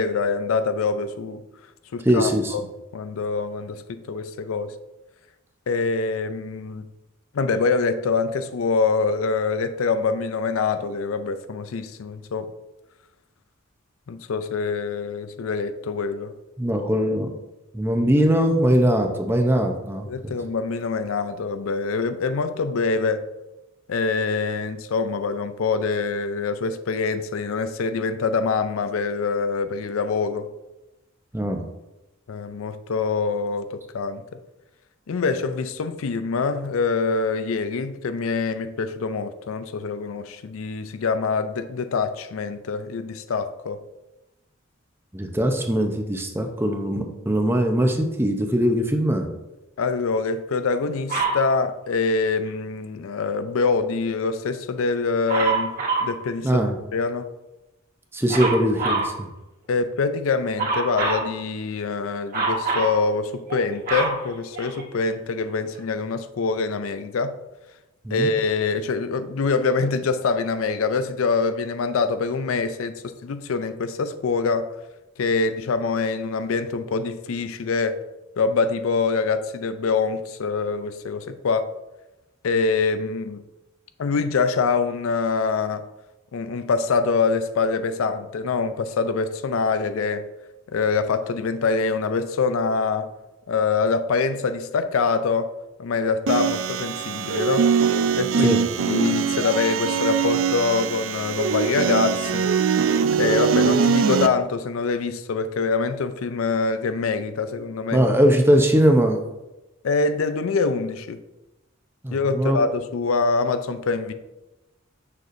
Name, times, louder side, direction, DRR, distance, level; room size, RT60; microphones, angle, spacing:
voice 1, 0.0-1.4 1.9-2.6 2.9-4.7 5.7-6.9 7.3-12.5 14.1-16.3 20.0-23.2 23.9-30.5 32.3-34.4 35.1-43.8 49.8-56.6 56.9-57.3 59.7-67.3 68.1-74.7 75.2-78.0 78.4-81.7 82.4-83.4 84.0-85.8 86.3-90.2 90.7-93.1 93.5-95.5 95.8-97.7 98.1-98.6 98.8-102.8 103.2-108.1 109.8-111.2 112.1-114.1, left 4 dB, 85° left, 11 dB, 0.4 m, -25 dB
voice 2, 2.0-2.5 16.6-17.3 17.7-20.3 31.3-31.6 45.1-49.3 56.4-56.8 58.1-59.3 68.0-68.3 98.4-98.6 107.9-109.2 112.0-112.6, equal, 10° right, 4 dB, 0.6 m, -21 dB
Dog, 51.1-51.5 55.3-56.1 58.3-59.1 60.6-61.3 62.3-63.0 63.5-65.0 65.8-65.9, right 3 dB, 40° right, 1.7 m, -25 dB
sound 1, 96.3-104.3, right 6 dB, 70° right, 0.4 m, -22 dB
6.7 x 6.5 x 2.6 m, 1.0 s
head